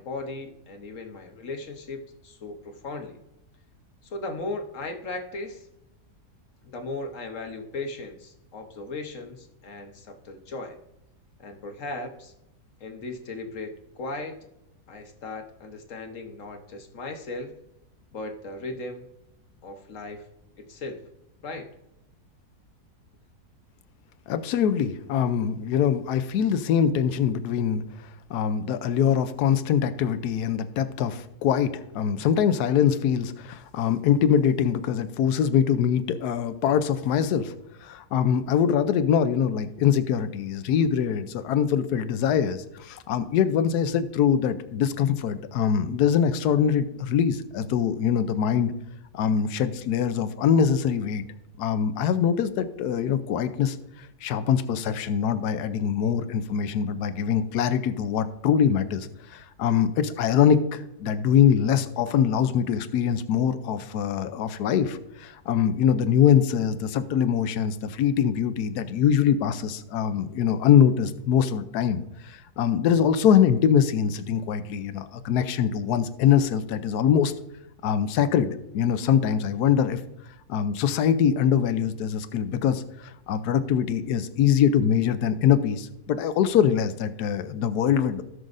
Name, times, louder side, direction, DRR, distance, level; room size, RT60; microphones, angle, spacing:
voice 1, 0.0-3.2 4.0-5.7 6.6-10.8 11.4-12.3 12.8-14.4 14.9-17.5 18.1-19.1 19.6-20.3 20.6-21.0 21.4-21.7, left 2 dB, 55° left, 5 dB, 1.4 m, -37 dB
voice 2, 24.3-27.8 28.3-37.5 37.8-48.7 49.1-51.2 51.6-53.8 54.2-77.3 77.8-80.0 80.5-88.2, left 8 dB, 80° left, 11 dB, 1.2 m, -23 dB
17.0 x 6.3 x 2.6 m, 0.86 s
omnidirectional pair, 1.7 m